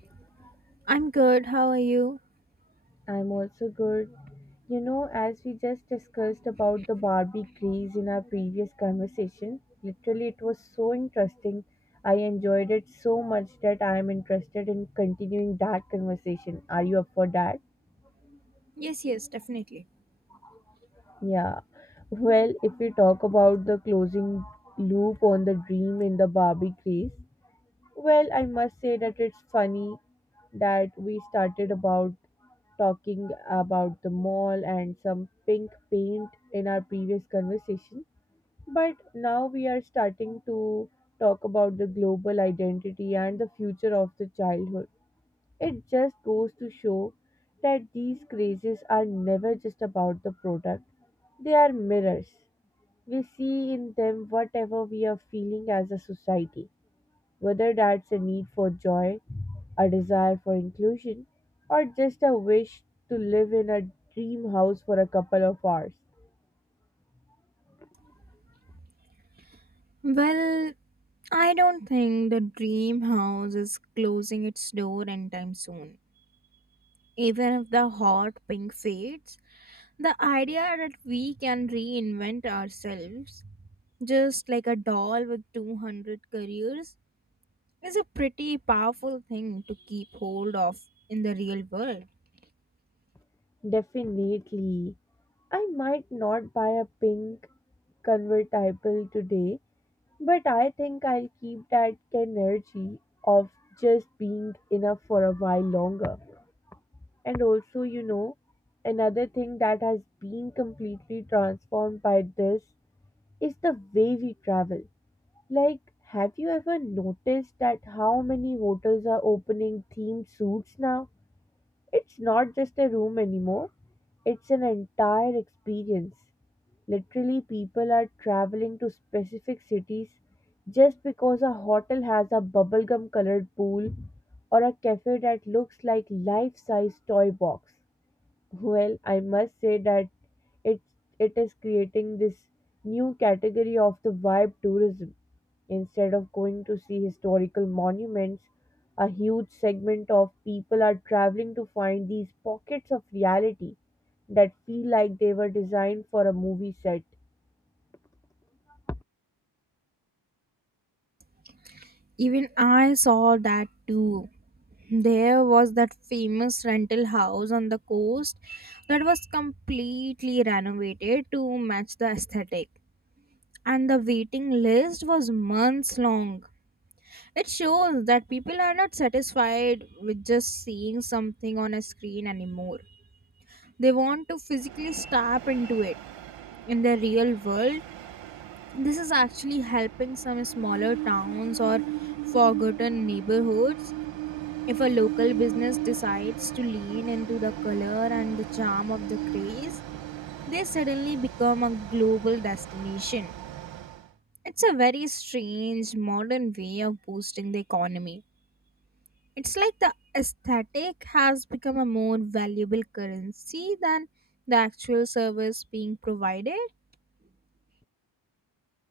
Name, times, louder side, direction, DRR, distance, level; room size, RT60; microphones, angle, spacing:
voice 1, 0.9-2.2 18.8-19.8 70.0-70.7 71.3-75.9 77.2-79.2 79.6-83.4 84.0-86.9 87.8-90.7 91.1-92.0 161.7-161.9 162.2-164.3 164.9-172.6 173.6-176.4 177.1-182.8 183.5-185.9 186.7-187.8 188.7-193.7 194.7-199.7 200.5-203.3 204.6-208.2 209.4-214.1 214.5-216.7, right 3 dB, 20° right, 3.0 m, -26 dB
voice 2, 3.1-4.1 4.7-9.6 9.8-11.6 12.0-17.6 20.4-20.5 21.2-27.1 28.0-30.0 30.5-32.1 32.8-38.0 38.7-40.9 41.2-44.9 45.6-47.1 47.6-50.8 51.4-52.2 53.1-56.7 57.4-59.4 59.8-61.2 61.7-62.8 63.1-63.9 64.2-65.9 93.6-94.9 95.5-97.4 98.0-99.6 100.2-103.0 103.2-103.5 103.8-106.2 107.2-108.3 108.8-112.6 113.4-114.8 115.5-115.8 116.1-121.1 121.9-123.7 124.3-126.1 126.9-130.1 130.7-134.1 134.5-137.6 138.5-140.1 140.6-140.8 141.2-142.3 142.8-145.1 145.7-148.4 149.0-153.7 154.3-157.0, left 1 dB, 5° left, 0.8 m, -26 dB
Train, 184.6-204.1, right 17 dB, 85° right, 1.9 m, -35 dB
open air
cardioid pair, 100°, 43 cm